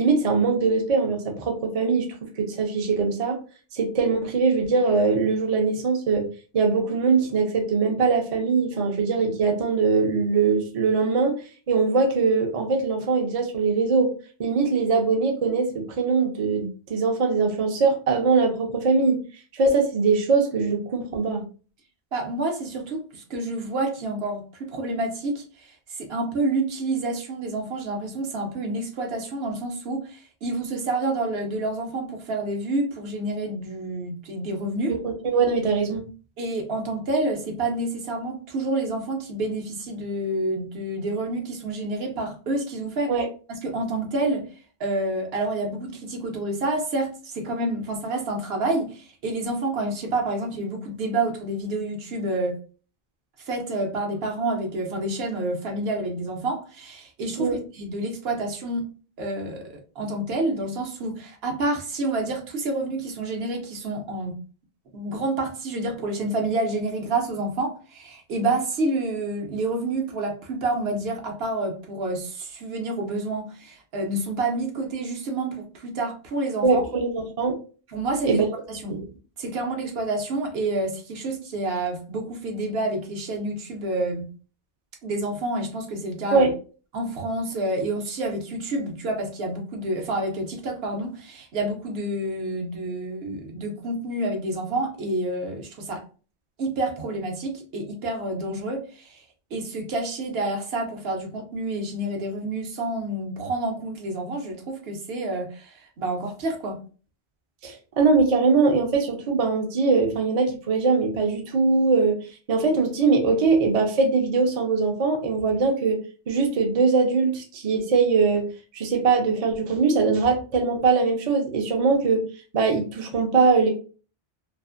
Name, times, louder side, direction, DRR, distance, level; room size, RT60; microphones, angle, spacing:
voice 1, 0.0-3.4 3.7-6.3 6.5-11.3 11.7-14.1 14.4-19.2 19.5-21.4 34.9-36.0 43.1-43.3 57.4-57.6 76.6-77.5 78.2-78.5 78.9-79.0 86.3-86.5 107.6-112.2 112.5-116.0 116.3-118.5 118.7-122.2 122.5-123.7, right 4 dB, 45° right, 2 dB, 0.5 m, -22 dB
voice 2, 22.1-25.4 25.9-34.9 36.4-43.2 43.5-44.5 44.8-52.6 53.5-58.9 59.2-64.4 64.9-76.8 77.9-79.0 79.4-84.3 85.0-86.5 86.9-96.0 96.6-99.2 99.5-106.8, right 2 dB, 70° right, 2 dB, 0.9 m, -28 dB
2.5 x 2.4 x 2.4 m, 0.37 s
omnidirectional pair, 1.1 m